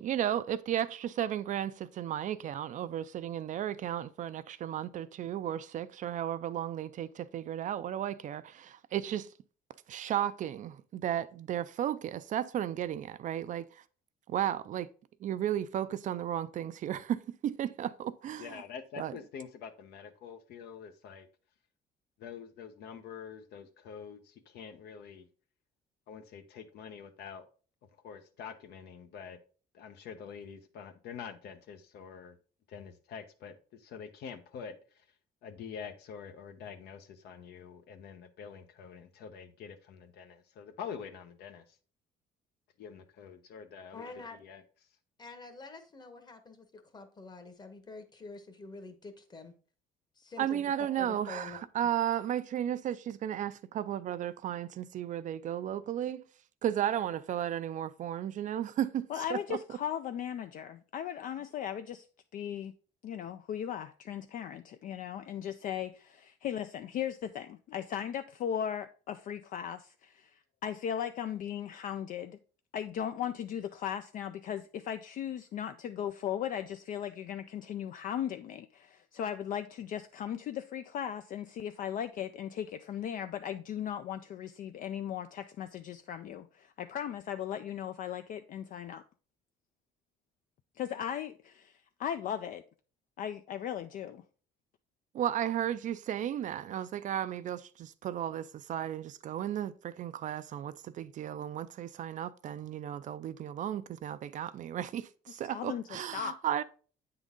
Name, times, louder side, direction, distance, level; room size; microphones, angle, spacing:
voice 1, 0.0-9.3 9.9-13.8 14.3-14.9 15.2-18.5 19.0-19.2 50.4-56.2 56.6-59.6 95.1-106.6, right 10 dB, 50° right, 0.4 m, -34 dB
voice 2, 18.4-21.3 22.2-25.3 26.1-27.5 27.9-29.4 29.7-32.4 32.7-35.1 35.4-41.8 42.8-44.0 44.3-44.6, left 7 dB, 70° left, 0.9 m, -46 dB
voice 3, 43.9-44.4 45.2-49.5 50.2-50.6 51.0-51.6, left 3 dB, 25° left, 1.0 m, -47 dB
voice 4, 59.1-62.0 62.3-62.7 63.0-72.4 72.7-89.0 90.8-92.6 93.2-94.2 105.3-106.4, left 9 dB, 50° left, 0.4 m, -37 dB
8.1 x 3.9 x 3.6 m
cardioid pair, 110°, 17 cm